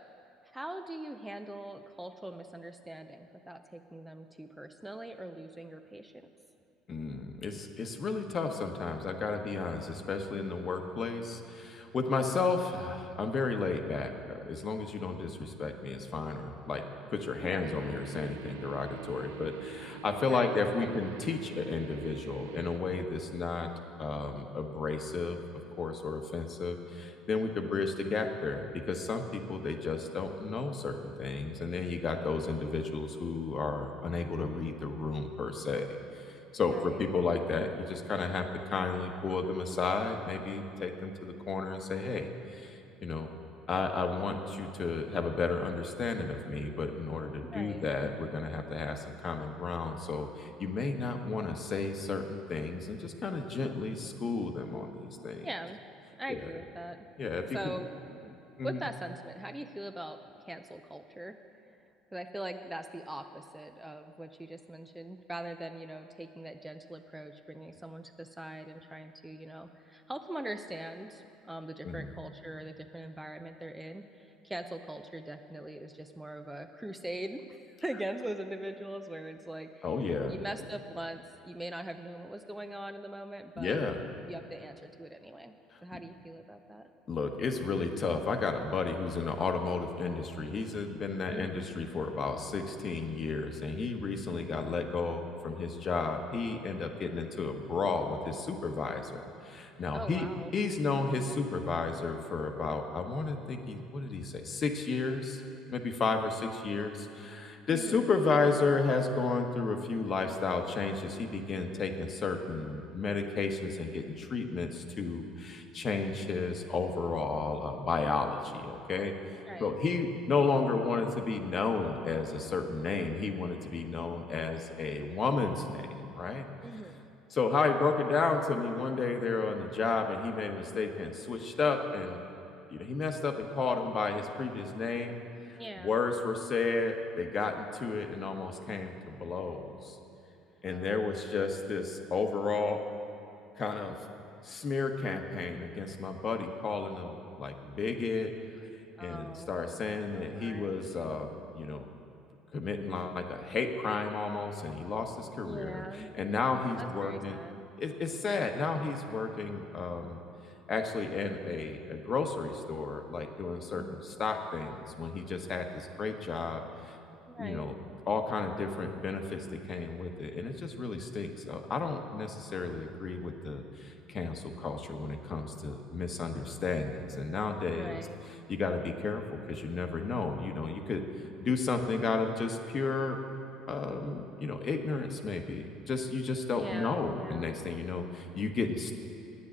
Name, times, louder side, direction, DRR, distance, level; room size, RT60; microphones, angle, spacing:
voice 1, 0.5-6.3 12.8-12.9 17.4-17.7 20.3-21.0 27.5-27.7 36.6-37.0 47.4-47.8 55.4-55.8 56.2-57.1 57.5-58.3 58.6-60.2 60.4-61.4 62.1-79.9 80.3-83.8 84.3-85.6 85.8-86.9 91.3-91.5 99.9-100.6 107.7-108.0 119.5-119.7 126.6-127.0 135.6-136.0 140.6-141.0 149.0-149.6 150.1-150.7 155.4-156.1 156.7-157.7 163.7-164.1 167.3-167.7 177.7-178.1 186.5-187.6, right 1 dB, 10° right, 7 dB, 0.6 m, -42 dB
voice 2, 6.9-16.8 17.1-23.7 24.0-25.4 25.8-35.9 36.2-43.3 43.7-55.5 56.3-56.5 57.2-57.7 58.6-58.8 71.8-72.1 79.8-80.4 83.6-84.0 85.7-85.8 87.1-100.3 100.5-105.4 105.7-119.1 119.6-126.4 127.3-132.2 132.7-135.2 135.5-140.0 140.6-142.8 143.6-144.0 144.4-148.3 149.0-152.0 152.5-155.8 156.1-157.4 157.8-160.2 160.7-167.0 167.4-167.7 168.1-178.0 178.5-181.0 181.4-183.2 183.7-188.9, left 4 dB, 40° left, 5 dB, 1.1 m, -33 dB
sound 1, 17.6-22.8, right 10 dB, 75° right, 0.4 m, -45 dB
9.5 x 7.1 x 8.9 m, 2.7 s
hypercardioid pair, 60°, 0 cm